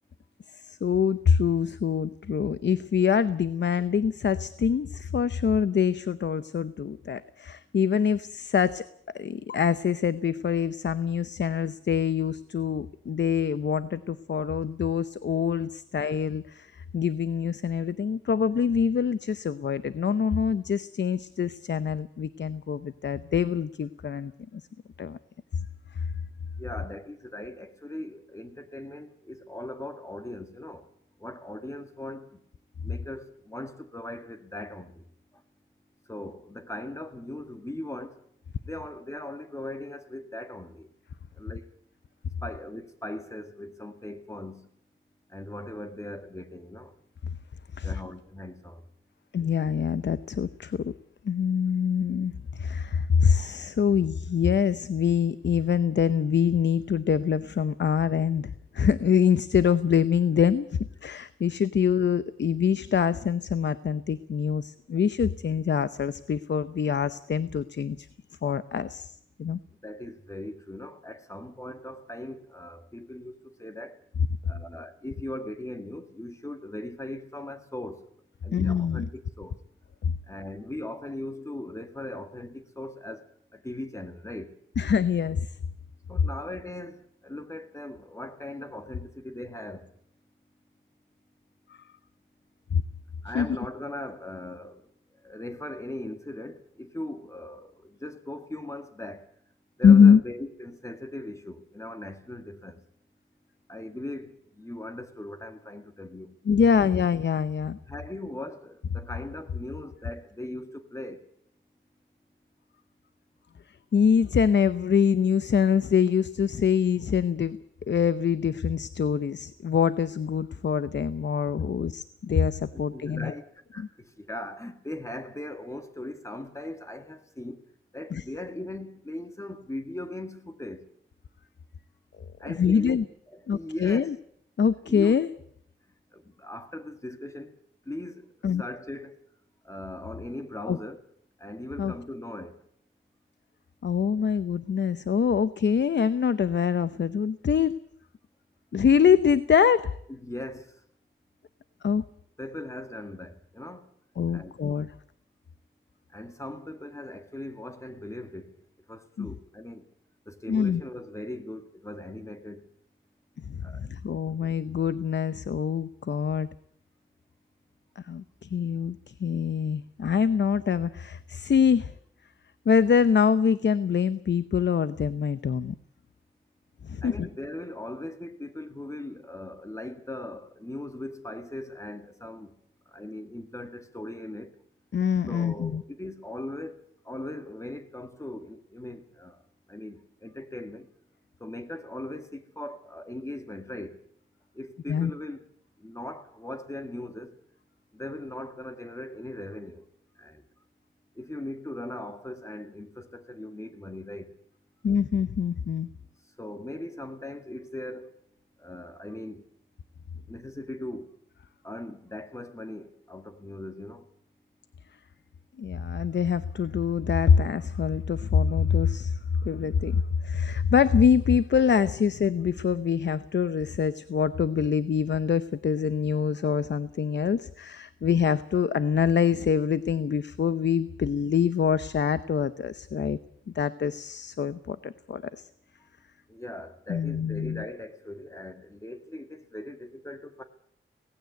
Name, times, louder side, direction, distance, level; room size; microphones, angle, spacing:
voice 1, 0.5-8.8 9.1-24.6 25.0-25.2 25.9-26.0 47.8-47.9 49.3-50.9 51.2-68.1 68.4-69.6 78.5-79.0 84.8-85.5 92.7-92.8 93.3-93.5 99.8-100.2 106.5-107.8 113.9-117.6 117.9-123.3 123.8-123.9 128.1-128.2 132.4-133.0 133.5-134.2 134.6-135.3 138.4-138.6 140.7-140.8 141.8-141.9 143.8-147.7 148.7-149.9 151.8-152.0 154.2-154.9 159.2-159.3 160.5-160.8 163.5-166.5 168.0-171.9 172.7-175.7 176.8-177.1 184.9-185.8 194.9-195.1 204.8-205.9 215.6-233.2 233.5-235.5 236.9-237.6, left 7 dB, 60° left, 0.7 m, -24 dB
voice 2, 26.6-30.9 31.2-32.4 32.8-35.0 36.1-38.2 38.6-40.9 41.4-41.7 42.4-44.6 45.3-46.9 47.8-48.8 69.8-74.0 74.5-78.1 78.4-79.6 80.3-84.6 86.1-89.9 93.2-94.8 95.2-99.3 99.8-102.8 103.7-106.3 107.9-111.3 122.7-127.6 127.9-130.9 132.4-133.0 133.3-134.1 134.8-135.2 136.1-137.5 137.9-138.3 138.6-139.1 139.7-141.0 141.4-142.6 150.1-150.7 152.4-153.8 154.3-154.5 156.1-158.6 158.9-159.8 160.3-162.6 163.6-163.8 177.0-182.5 182.9-184.5 185.3-186.8 187.1-189.4 189.7-190.9 191.4-194.0 194.6-195.4 195.8-197.4 197.9-199.9 200.2-200.4 201.2-204.3 206.4-208.1 208.6-209.4 210.3-211.1 211.6-214.1 236.3-240.4, left 1 dB, 15° left, 2.0 m, -39 dB
18.0 x 16.0 x 9.2 m
wide cardioid pair, 120°, 21 cm